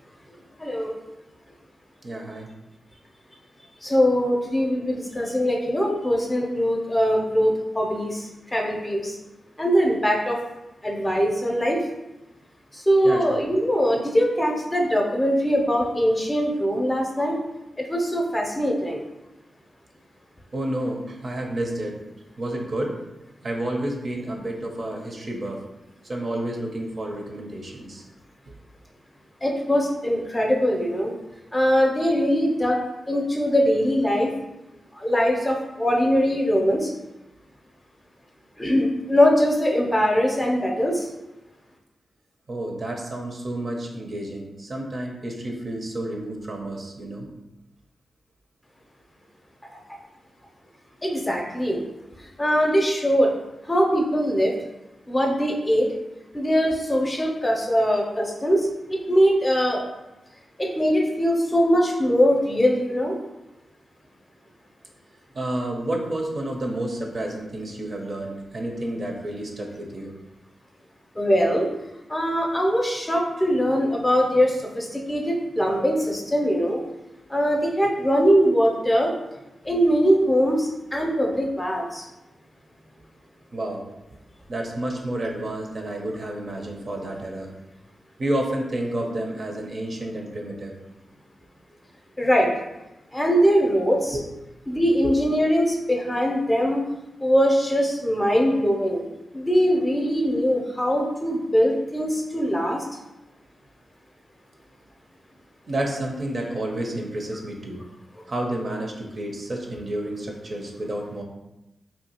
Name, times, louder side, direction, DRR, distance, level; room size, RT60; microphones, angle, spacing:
voice 1, 0.6-0.9 3.8-8.3 8.5-9.1 9.6-10.4 10.8-11.8 12.9-17.4 17.8-19.0 29.4-31.1 31.5-32.8 33.1-34.3 35.0-36.9 38.6-41.0 51.0-51.8 52.4-53.3 53.7-54.5 55.1-55.9 56.3-59.8 60.6-63.1 71.2-71.7 72.1-76.8 77.3-79.1 79.7-82.0 92.2-92.5 93.1-94.2 94.7-96.8 97.2-99.0 99.3-102.8, equal, 20° left, 0 dB, 0.6 m, -21 dB
voice 2, 2.0-2.5 13.0-13.4 20.5-21.9 22.4-23.0 23.4-25.6 26.0-28.0 28.5-28.6 42.5-47.3 65.3-70.1 83.5-83.8 84.5-87.5 88.2-90.7 94.1-94.2 95.0-95.1 105.7-107.8 108.3-111.2, right 1 dB, 55° right, 1 dB, 0.6 m, -30 dB
2.7 x 2.3 x 2.8 m, 0.97 s
cardioid pair, 50°, 0 cm